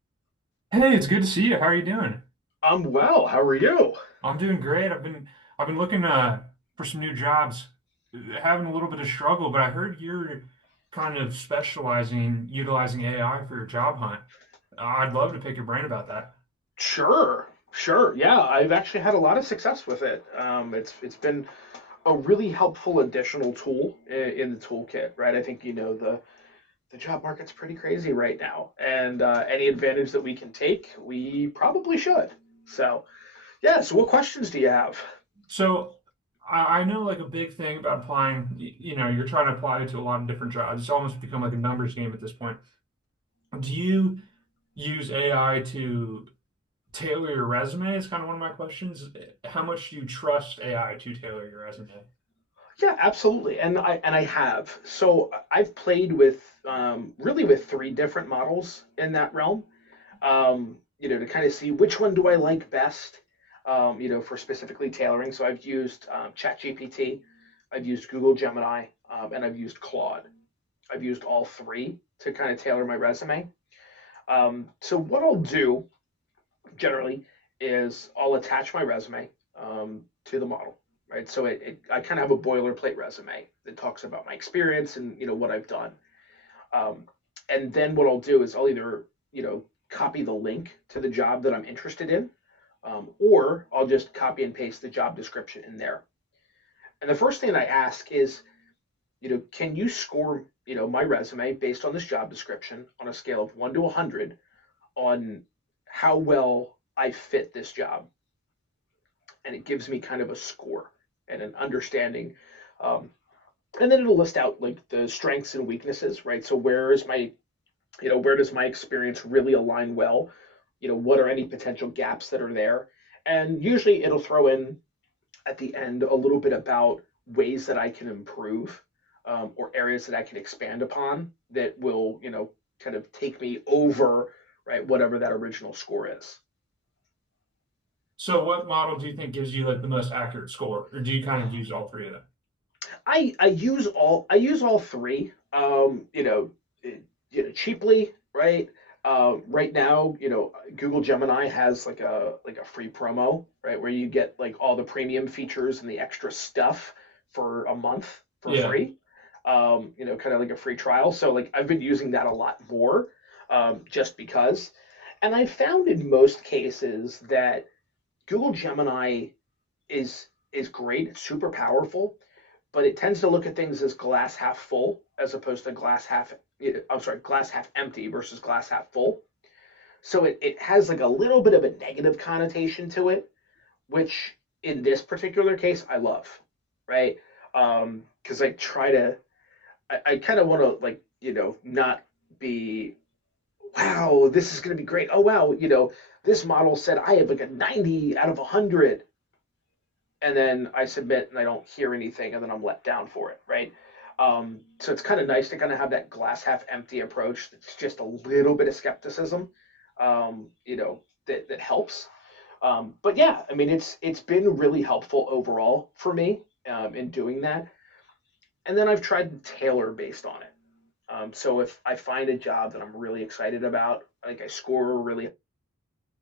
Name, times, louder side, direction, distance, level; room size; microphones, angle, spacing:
voice 1, 0.7-2.2 4.2-5.3 5.6-6.5 6.8-7.7 8.1-10.4 10.9-14.2 14.8-16.3 35.5-35.9 36.4-42.6 43.5-44.2 44.8-46.3 46.9-52.0 138.2-142.2 158.5-158.8, right 2 dB, 20° right, 0.6 m, -26 dB
voice 2, 2.6-4.1 16.8-26.2 26.9-32.3 32.7-35.2 52.8-56.3 56.6-59.6 60.2-63.1 63.6-67.2 67.7-70.2 70.9-71.9 72.2-73.5 74.0-75.8 76.8-77.2 77.6-79.3 79.6-80.7 81.1-85.9 86.5-87.0 87.5-89.0 89.3-89.6 89.9-92.3 92.8-96.0 97.0-98.4 99.2-100.4 100.7-104.3 105.0-105.4 105.9-106.7 107.0-108.0 109.4-110.8 111.3-113.1 113.7-117.3 118.0-120.2 120.8-122.8 123.3-124.7 125.5-127.0 127.3-128.8 129.2-131.2 131.5-132.5 132.8-134.3 134.7-136.4 141.4-141.5 142.8-146.5 146.8-147.0 147.3-148.1 148.3-148.6 149.0-157.1 157.3-158.9 159.4-163.0 163.3-164.7 165.0-167.6 168.3-169.3 169.9-170.2 170.5-172.1 172.7-176.3 176.6-179.1 180.0-183.2 183.9-184.3 184.6-186.4 186.9-189.1 189.9-190.9 191.2-192.0 192.4-192.9 193.7-199.0 200.2-209.4 210.0-211.0 211.3-216.4 216.6-217.6 218.6-220.5 221.1-225.3, left 2 dB, 55° left, 0.8 m, -24 dB
2.2 x 2.0 x 3.1 m
head